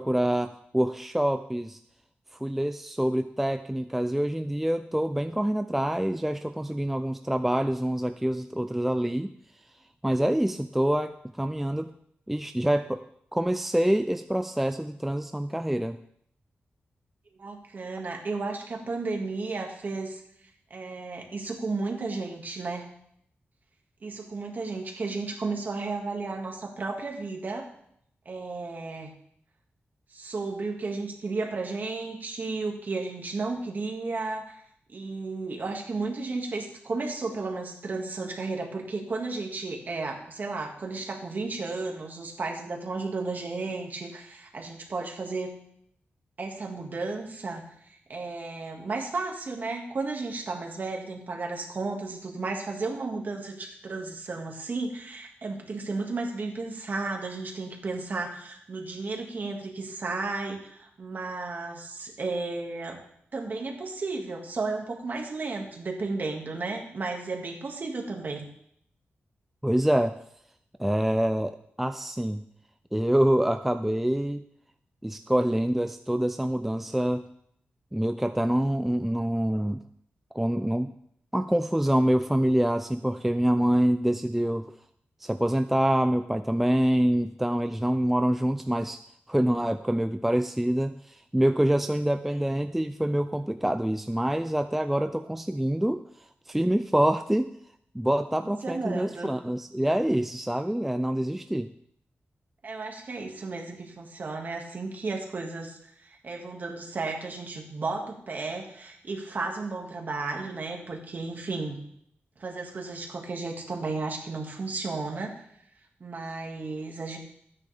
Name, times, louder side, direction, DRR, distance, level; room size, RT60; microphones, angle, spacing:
voice 1, 0.0-1.8 2.4-9.3 10.0-11.9 12.3-13.0 13.3-16.0 69.6-70.2 70.8-72.4 72.9-74.4 75.0-77.2 77.9-79.8 80.3-80.9 81.3-84.7 85.2-89.0 89.3-96.0 96.5-97.5 97.9-101.7, right 1 dB, 5° right, 9 dB, 0.3 m, -26 dB
voice 2, 17.4-20.2 20.7-22.9 24.0-27.7 28.3-29.1 30.1-34.6 34.9-45.5 46.4-63.0 63.3-68.5 98.4-99.3 102.6-111.8 112.4-115.5 116.0-117.2, right 3 dB, 45° right, 1 dB, 1.9 m, -33 dB
13.5 x 9.6 x 3.4 m, 0.70 s
wide cardioid pair, 135°, 4 cm